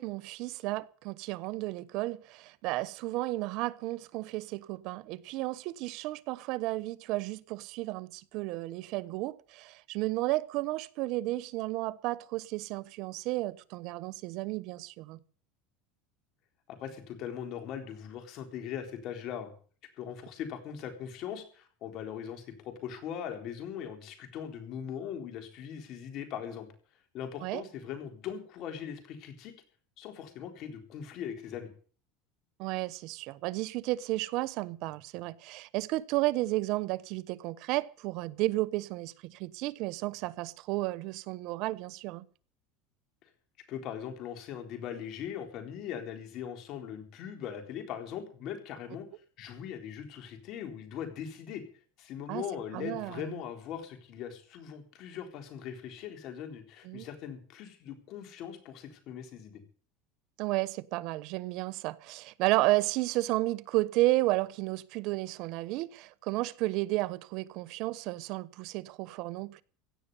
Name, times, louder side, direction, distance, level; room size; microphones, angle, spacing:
voice 1, 0.0-15.2 27.4-27.6 32.6-42.3 52.3-52.4 52.7-53.3 56.8-57.1 60.4-69.6, right 19 dB, 60° right, 0.8 m, -32 dB
voice 2, 16.8-19.5 20.0-26.7 27.1-29.5 30.0-31.7 43.2-43.3 43.7-49.1 49.4-51.6 52.0-59.6, left 8 dB, 50° left, 4.0 m, -40 dB
16.5 x 6.7 x 9.7 m
supercardioid pair, 120°, 0 cm